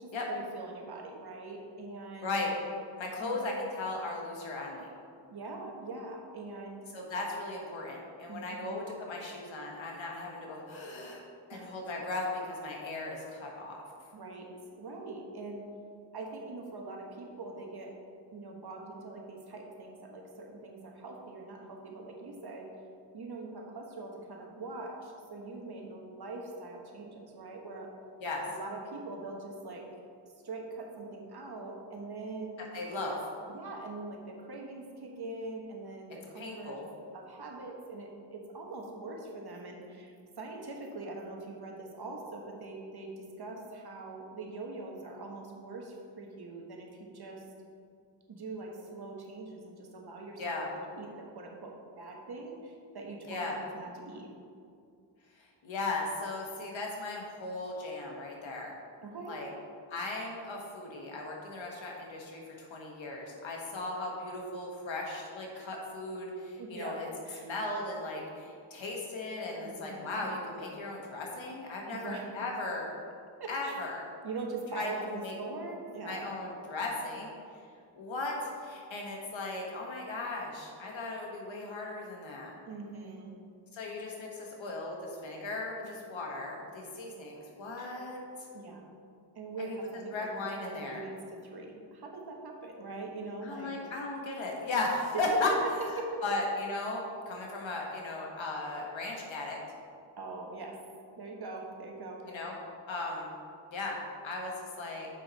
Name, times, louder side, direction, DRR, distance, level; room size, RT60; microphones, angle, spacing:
voice 1, 0.0-2.5 3.2-3.5 5.3-6.8 8.3-8.8 11.5-11.7 14.1-14.5 14.8-15.7 16.1-17.9 18.3-22.7 23.1-27.9 28.5-29.9 30.2-32.6 33.5-36.8 37.1-47.4 48.3-54.3 59.0-59.3 63.5-63.6 65.5-65.7 66.6-67.0 67.2-67.5 69.6-70.3 71.9-72.3 73.4-73.8 74.2-76.3 82.7-83.4 85.8-85.9 87.8-87.9 88.5-88.8 89.3-90.3 90.6-93.7 96.0-96.2 100.2-100.8 101.2-102.2, right 3 dB, 55° right, 0 dB, 1.3 m, -43 dB
voice 2, 2.2-2.5 3.0-4.9 6.9-11.2 11.5-13.8 28.2-28.4 32.7-33.2 36.4-36.8 50.4-50.7 53.3-53.6 55.3-58.7 59.3-59.5 59.9-67.1 67.4-72.9 73.5-74.0 74.7-74.9 75.2-75.3 76.1-77.4 77.9-82.5 83.7-88.2 89.6-89.8 90.1-91.0 93.4-95.5 96.2-99.6 102.2-102.6 102.9-103.3 103.7-104.0 104.2-105.1, left 2 dB, 85° left, -1 dB, 1.4 m, -37 dB
7.1 x 5.6 x 4.1 m, 2.3 s
cardioid pair, 70°, 45 cm